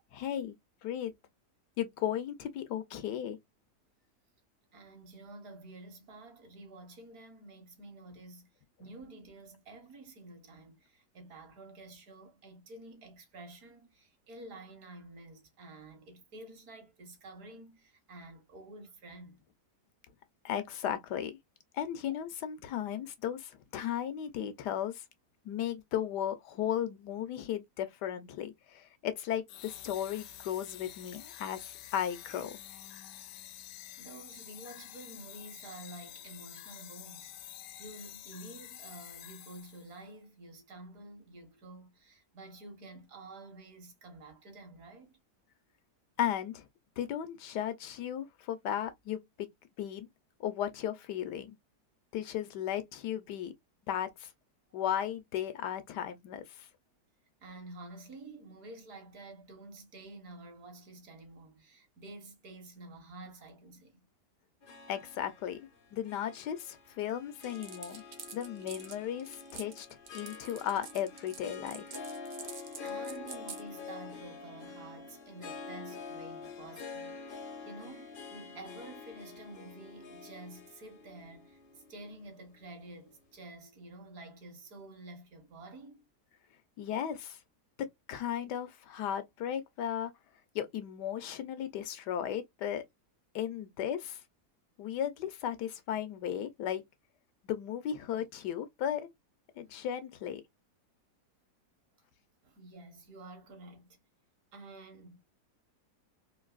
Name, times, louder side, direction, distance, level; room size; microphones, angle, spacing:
voice 1, 0.1-0.5 0.8-1.1 1.8-3.4 20.4-21.4 21.7-25.0 25.4-32.6 46.2-46.7 47.0-49.2 49.8-50.1 50.4-51.5 52.1-53.5 53.9-54.3 54.7-56.7 64.9-68.0 68.3-69.9 70.1-72.0 86.8-87.4 88.1-90.1 90.5-92.8 93.3-94.2 94.8-96.8 97.4-99.1 99.6-100.4, left 10 dB, 85° left, 1.3 m, -35 dB
voice 2, 4.7-8.5 8.8-19.4 34.0-45.1 57.4-64.1 72.8-86.1 102.4-104.0 104.5-105.2, right 2 dB, 65° right, 1.6 m, -50 dB
sound 1, 29.5-40.0, left 12 dB, 70° left, 0.9 m, -49 dB
Harp, 64.6-83.1, left 5 dB, 55° left, 0.6 m, -47 dB
sound 2, 67.4-73.6, right 6 dB, 85° right, 0.4 m, -47 dB
3.9 x 2.6 x 2.3 m
omnidirectional pair, 1.8 m